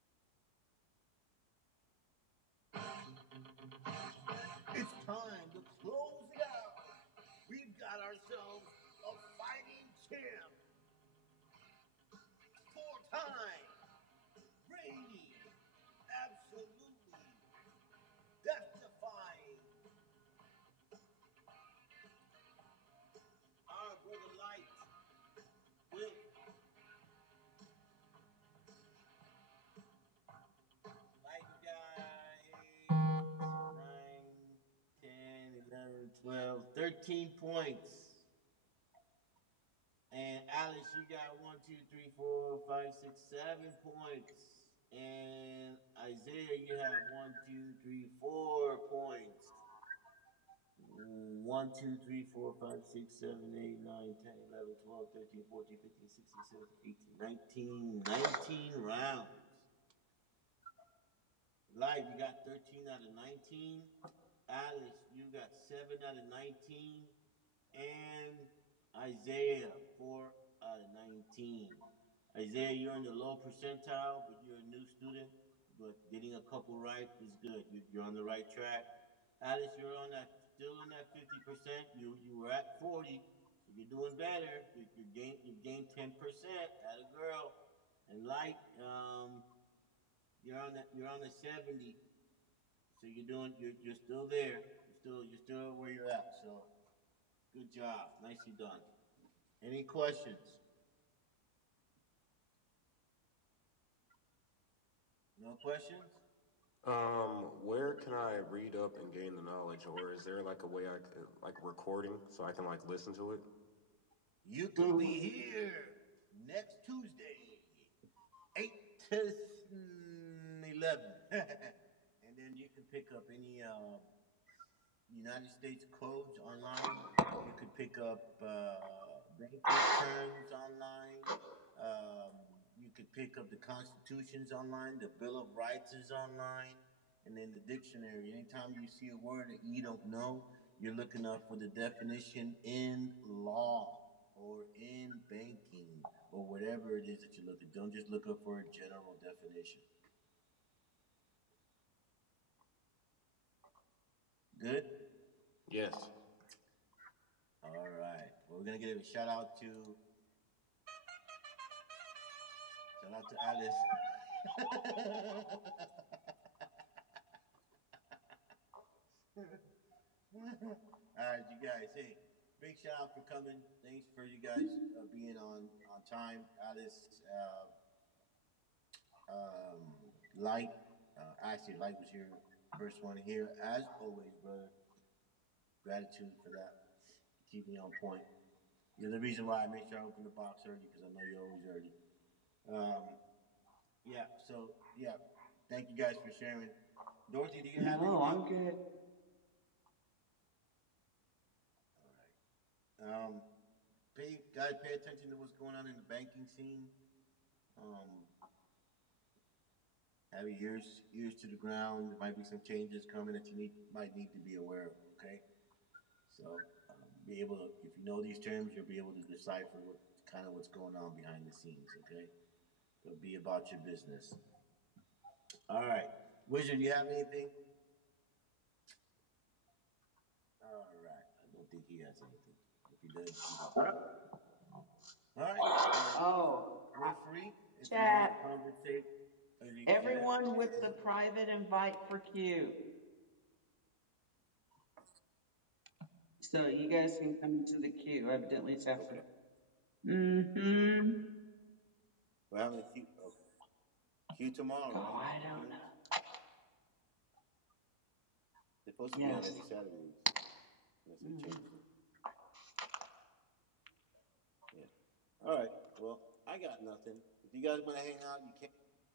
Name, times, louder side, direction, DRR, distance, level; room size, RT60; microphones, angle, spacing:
voice 1, 2.7-10.6 11.5-11.8 12.1-21.1 21.5-23.4 23.7-25.6 25.9-30.0 30.3-30.5 30.8-32.9 33.7-34.6 35.0-38.2 40.1-44.6 44.9-49.5 50.8-59.4 61.7-63.9 64.5-67.1 67.7-68.5 68.9-70.3 70.6-71.8 72.3-75.3 75.7-78.8 79.4-80.3 80.6-83.2 83.7-87.5 88.1-89.4 90.4-91.9 93.0-94.6 95.0-96.6 97.5-98.8 99.2-99.3 99.6-100.6 105.4-106.1 114.4-115.9 116.3-117.8 118.5-118.7 119.0-121.7 122.2-124.1 125.1-127.0 127.7-131.3 131.8-136.8 137.3-140.4 140.8-144.0 144.4-146.1 146.3-149.8 154.5-154.9 157.6-159.9 160.9-165.9 166.6-166.9 169.4-169.6 170.3-170.8 171.1-172.1 172.6-174.7 174.9-177.7 179.3-180.7 181.2-182.4 182.8-184.7 185.8-186.7 187.0-187.2 187.5-188.2 189.0-191.9 192.6-193.2 194.0-196.7 197.3-198.4 202.0-202.3 203.0-203.4 204.2-206.9 207.8-208.3 210.3-215.4 216.3-220.0 220.3-222.3 223.0-224.4 225.5-226.1 226.5-227.5 228.9-229.0 230.6-232.5 233.0-234.0 235.4-235.7 235.9-236.2 236.9-239.1 239.6-240.3 240.5-241.0 245.0-245.1 249.0-249.1 252.5-253.3 254.3-255.8 258.9-260.1 261.1-261.8 264.7-264.9 265.4-266.2 266.5-267.2 267.5-268.7, right 6 dB, 80° right, 10 dB, 1.8 m, -46 dB
voice 2, 32.9-33.7 46.9-47.0 49.6-49.8 58.0-58.4 81.3-81.4 114.8-115.1 126.7-127.3 129.6-130.0 131.3-131.4 157.0-157.1 163.2-165.8 174.6-174.7 182.7-182.8 191.2-191.3 197.8-198.7 216.5-216.6 233.3-233.9 234.7-235.1 235.6-237.1 237.9-238.3 239.9-242.7 246.4-249.0 250.0-251.2 254.9-256.2 259.1-259.5 261.2-261.6 262.2-262.9, right 1 dB, 15° right, 5 dB, 1.8 m, -35 dB
voice 3, 106.8-113.4 155.7-156.1, left 3 dB, 35° left, 8 dB, 1.5 m, -42 dB
28.0 x 23.0 x 7.0 m, 1.4 s
omnidirectional pair, 1.7 m